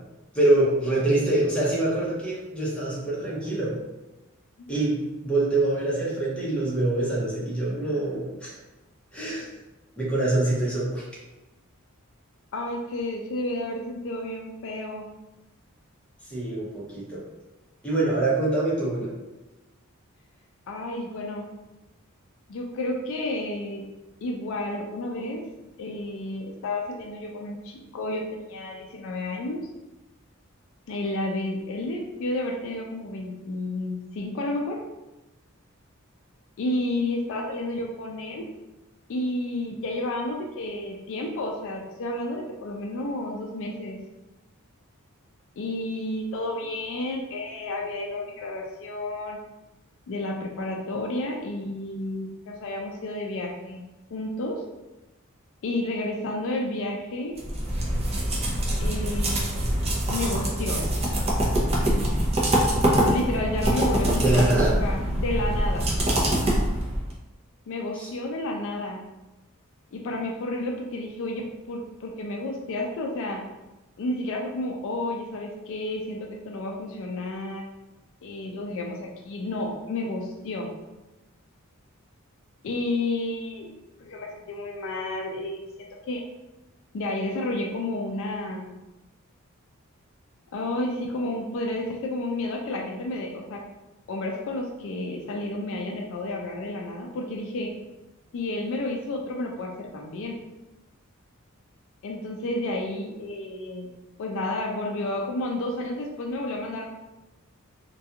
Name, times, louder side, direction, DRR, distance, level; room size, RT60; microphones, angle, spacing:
voice 1, 0.3-3.8 4.7-4.9 5.2-8.6 9.1-9.5 10.0-11.0 16.3-17.2 17.8-19.1 64.2-64.7 68.0-68.1, right 2 dB, 5° left, -7 dB, 0.7 m, -25 dB
voice 2, 12.5-15.1 20.7-21.4 22.5-23.8 24.2-25.5 25.8-29.7 30.9-34.8 36.6-38.5 39.1-44.0 45.6-49.4 50.1-53.8 54.1-54.6 55.6-57.4 58.8-59.6 60.1-60.8 63.1-65.9 67.7-69.0 69.9-73.4 74.0-77.6 78.2-80.7 82.6-83.7 84.0-86.2 86.9-88.8 90.5-93.6 94.1-97.7 98.3-100.4 102.0-103.9 104.2-106.8, left 2 dB, 60° left, 1 dB, 0.3 m, -31 dB
sound 1, 57.4-67.1, right 1 dB, 30° right, 0.5 m, -24 dB
2.4 x 2.2 x 2.7 m, 1.0 s
head